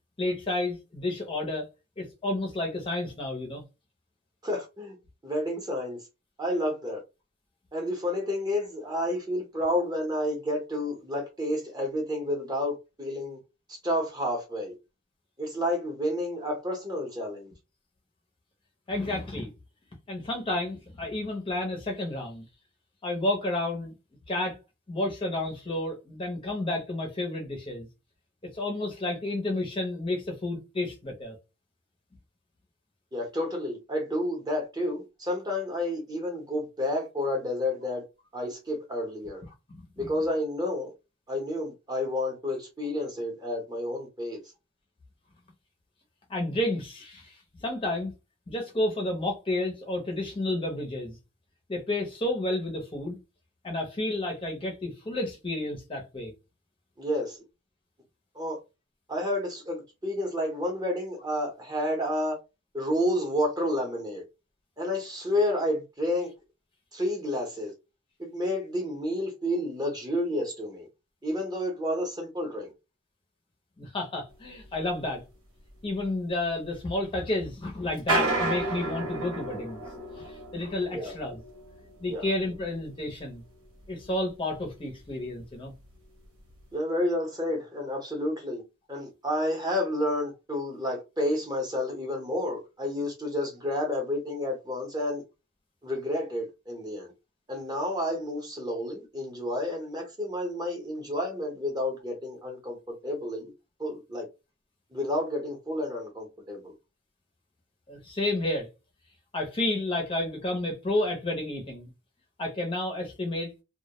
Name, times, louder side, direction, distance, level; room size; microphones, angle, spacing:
voice 1, 0.2-1.7 2.0-3.6 18.9-19.5 20.1-22.4 23.0-23.9 24.3-24.6 24.9-27.9 28.5-31.3 39.7-40.1 46.3-48.1 48.5-51.2 51.7-53.2 53.6-56.3 73.8-75.2 75.8-79.8 80.2-81.4 82.0-83.4 83.9-85.7 107.9-108.7 109.3-111.9 112.4-113.5, left 1 dB, 25° left, 0.5 m, -31 dB
voice 2, 4.4-5.0 5.2-6.0 6.4-7.0 7.7-13.4 13.7-14.8 15.4-17.5 33.1-38.0 38.3-39.4 40.0-40.9 41.3-44.4 57.0-57.4 58.3-58.6 59.1-62.4 62.7-64.2 64.8-66.3 66.9-67.7 68.2-70.9 71.2-72.7 80.9-81.1 82.1-82.2 86.7-88.6 88.9-95.2 95.8-97.1 97.5-103.5 103.8-104.3 104.9-106.7, left 1 dB, 20° right, 0.7 m, -30 dB
sound 1, 74.6-74.7 75.1-75.2 75.9-76.0 76.7-76.9 77.9-84.2 84.8-85.0 85.3-85.4 85.8-85.9 86.5-86.6, right 2 dB, 80° right, 1.1 m, -33 dB
2.2 x 2.0 x 2.8 m
head